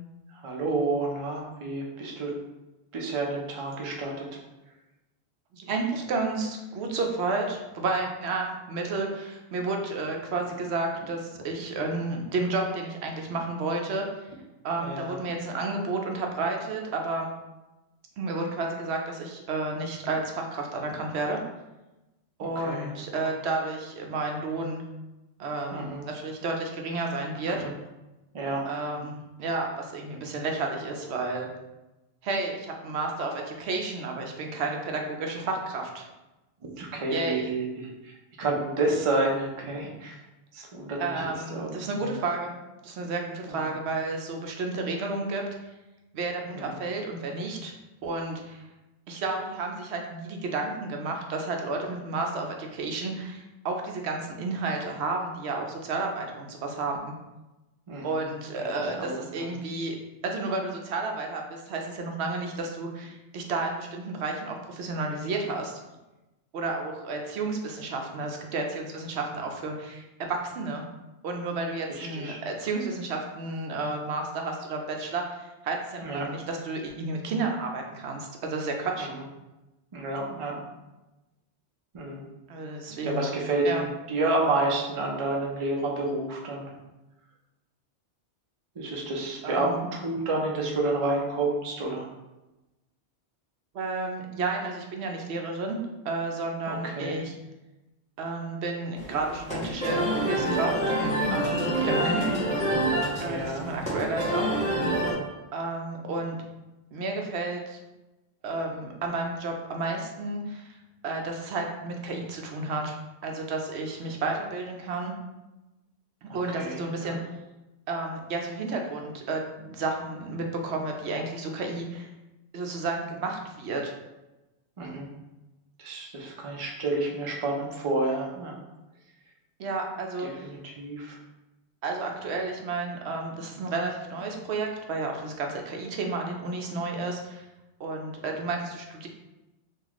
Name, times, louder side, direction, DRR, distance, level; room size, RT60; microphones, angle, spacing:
voice 1, 0.3-2.3 2.9-4.2 14.8-15.1 22.4-22.9 25.7-26.0 27.5-27.6 28.3-28.6 36.6-40.2 40.5-41.2 41.5-42.1 43.5-43.6 46.7-46.8 57.9-58.1 58.6-58.7 59.0-59.5 71.9-72.4 76.0-76.3 79.0-79.1 79.9-80.6 81.9-82.2 83.0-86.7 88.8-92.1 96.7-97.2 101.8-102.3 103.2-103.7 116.3-117.2 124.8-125.1 125.8-128.5 130.2-131.2, right 2 dB, 40° right, -1 dB, 0.5 m, -30 dB
voice 2, 5.5-14.3 14.6-17.3 18.2-21.4 22.4-24.8 25.4-27.6 28.7-31.5 32.2-36.1 37.1-37.5 41.0-42.5 42.8-45.7 46.1-47.7 48.0-48.7 49.1-57.0 58.0-60.0 60.2-65.8 66.5-70.8 71.2-79.1 82.5-83.2 83.6-83.8 89.4-89.8 93.7-95.8 96.0-97.3 98.2-100.9 101.3-102.2 103.2-104.5 105.5-106.4 106.9-107.8 108.4-110.7 111.0-113.0 113.2-115.1 116.2-117.2 117.9-122.1 122.5-123.9 129.6-130.5 131.8-137.4 137.8-139.1, right 3 dB, 75° right, 2 dB, 0.8 m, -31 dB
sound 1, 99.0-105.1, right 1 dB, 5° left, 1.2 m, -27 dB
3.9 x 2.4 x 2.9 m, 1.0 s
omnidirectional pair, 1.1 m